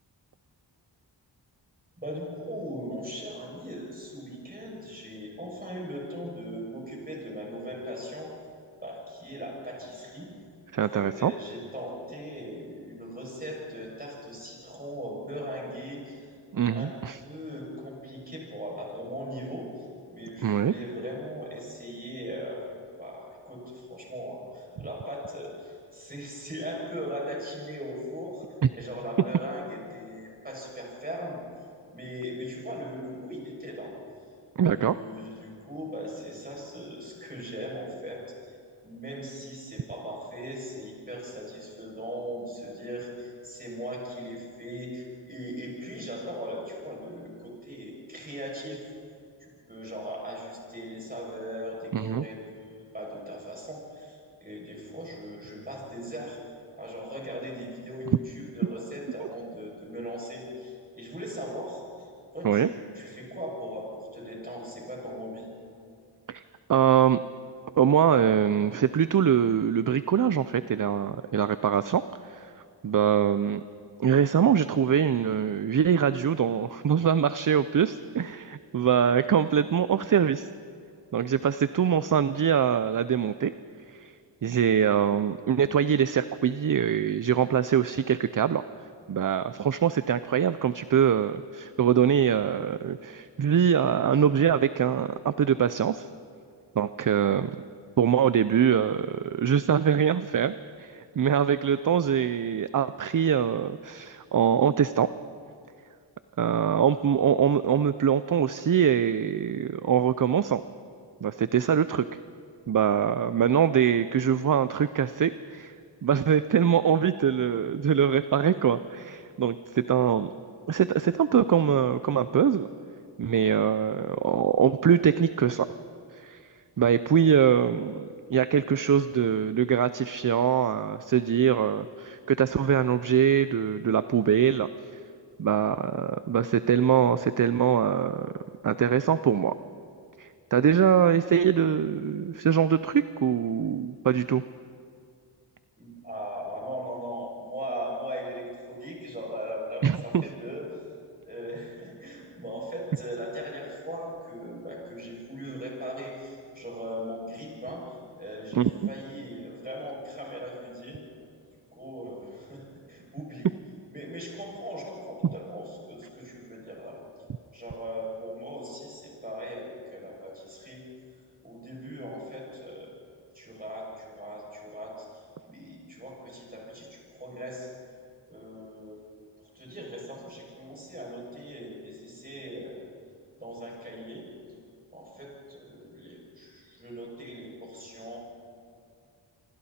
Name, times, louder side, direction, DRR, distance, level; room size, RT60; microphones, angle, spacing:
voice 1, 2.0-8.3 8.8-10.3 10.7-16.3 16.7-22.6 23.0-28.4 28.7-31.4 31.9-33.9 34.6-38.5 38.8-48.8 49.4-52.4 52.9-56.4 56.7-65.5 145.8-150.8 151.3-161.0 161.5-163.5 163.9-167.0 167.5-170.8 171.4-172.9 173.3-177.7 178.3-179.0 179.4-182.8 183.4-184.3 184.9-188.2, equal, 20° right, -2 dB, 6.9 m, -39 dB
voice 2, 10.7-11.3 16.5-17.2 20.4-20.7 34.6-35.0 51.9-52.2 62.4-62.7 66.3-66.4 66.7-67.2 67.8-72.5 72.8-73.6 74.0-80.5 81.1-83.5 84.0-84.1 84.4-88.6 89.1-96.1 96.8-97.6 98.0-105.1 106.4-110.6 111.2-112.0 112.7-115.7 116.0-120.3 120.7-122.7 123.2-125.7 126.1-126.4 126.8-134.7 135.4-138.3 138.6-139.5 140.2-144.4 149.8-150.2 158.5-158.7 165.2-165.3, right 8 dB, 45° right, 13 dB, 0.5 m, -23 dB
27.5 x 25.0 x 4.3 m, 2.3 s
wide cardioid pair, 100°, 45 cm